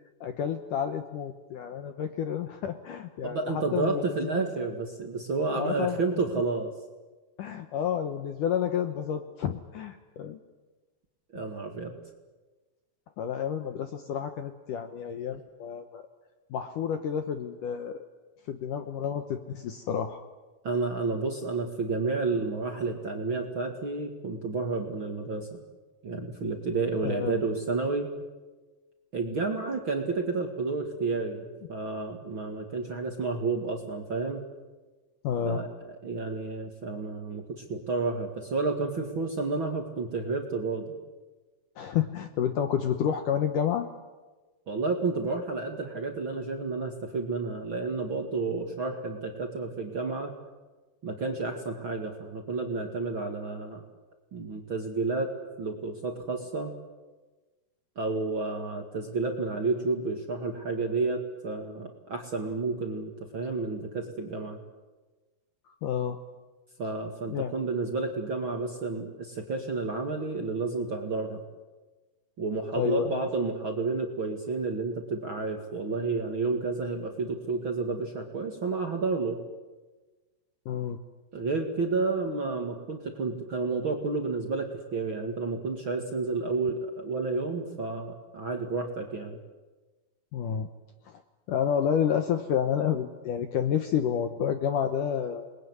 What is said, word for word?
اكلت علقه موت يعني، انا فاكر. طب يعني بقى انت حتى ضربت في المدرسين. الاخر، بس بس هو اه عمل طبعا. رخمته وخلاص. اه انا بالنسبه لي انا كده اتبسطت. يا نهار ابيض. فلا ايام المدرسه الصراحه كانت يعني ايام محفوره كده في ال- في الدماغ، عمرها ما بتتنسي الصراحه. انا انا بص، انا في جميع المراحل التعليميه بتاعتي كنت بهرب من المدرسه، يعني في الابتدائي والاعدادي آه، والثانوي. الجامعه كان كده كده الحضور اختياري، فما ما كانش حاجه اسمها هروب اصلا، فاهم؟ ف آه، يعني فما ما كنتش مضطر اهرب، بس هو لو كان في فرصه ان انا اهرب كنت هربت برضه. طب انت ما كنتش بتروح كمان الجامعه؟ والله كنت بروح على قد الحاجات اللي انا شايف ان انا هستفيد منها، لان برضه شرح الدكاتره في الجامعه ما كانش احسن حاجه، فاحنا كنا بنعتمد على تسجيلات لكورسات خاصه، او آه، تسجيلات من على اليوتيوب بيشرحوا الحاجه ديت آه، احسن من ممكن تفهم من دكاتره الجامعه. اه ف... فانت يعني. كون بالنسبه لك الجامعه بس السكاشن العملي اللي لازم تحضرها، ومحاضرات ايوه بعض المحاضرين الكويسين اللي انت بتبقى عارف والله يعني يوم كذا هيبقى فيه دكتور كذا ده بيشرح كويس فانا هحضر له. امم غير كده ما ما كنت كنت كان الموضوع كله بالنسبه لك اختياري، يعني انت لو ما كنتش عايز تنزل اول ولا يوم فعادي براحتك يعني. امم انا والله للاسف يعني انا يعني كان نفسي يبقى موضوع الجامعه ده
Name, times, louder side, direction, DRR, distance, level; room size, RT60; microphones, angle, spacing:
voice 1, 0.2-4.3 5.5-6.0 7.4-10.4 13.2-16.0 16.5-18.0 18.5-20.2 27.0-27.4 35.2-35.6 41.8-43.9 65.8-66.2 67.3-67.5 72.8-73.2 80.7-81.0 90.3-90.7 91.1-91.2 91.5-95.5, left 8 dB, 70° left, 8 dB, 2.1 m, -30 dB
voice 2, 3.2-6.7 11.3-11.9 20.6-25.6 26.0-28.1 29.1-34.4 35.4-41.0 44.7-50.3 51.0-53.8 54.3-55.3 55.6-56.7 58.0-64.6 66.8-71.4 72.4-79.4 81.3-89.4, right 3 dB, 40° right, 3 dB, 2.0 m, -31 dB
28.0 x 21.5 x 9.7 m, 1.3 s
omnidirectional pair, 4.9 m